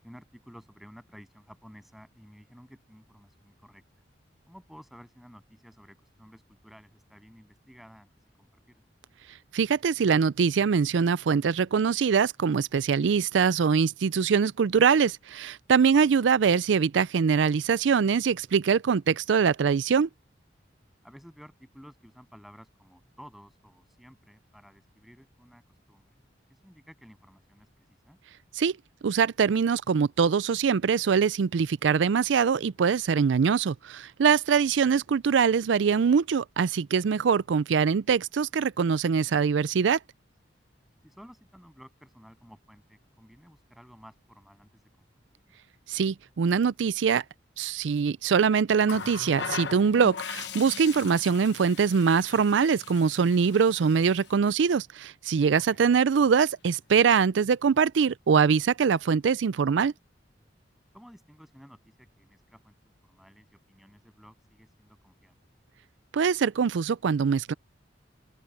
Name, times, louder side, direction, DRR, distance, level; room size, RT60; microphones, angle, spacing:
voice 1, 0.0-3.8 4.5-8.6 15.9-16.0 21.0-26.2 26.5-28.2 34.5-35.0 41.0-44.9 45.3-45.4 55.7-55.8 60.9-65.4, equal, ahead, 7.9 m, -53 dB
voice 2, 9.5-20.1 28.6-28.7 29.0-40.0 45.9-47.2 47.6-59.9 66.1-67.5, right 6 dB, 85° right, 0.4 m, -23 dB
Water tap faucet, 48.8-54.4 55.6-55.8, left 6 dB, 65° left, 1.0 m, -39 dB
open air
head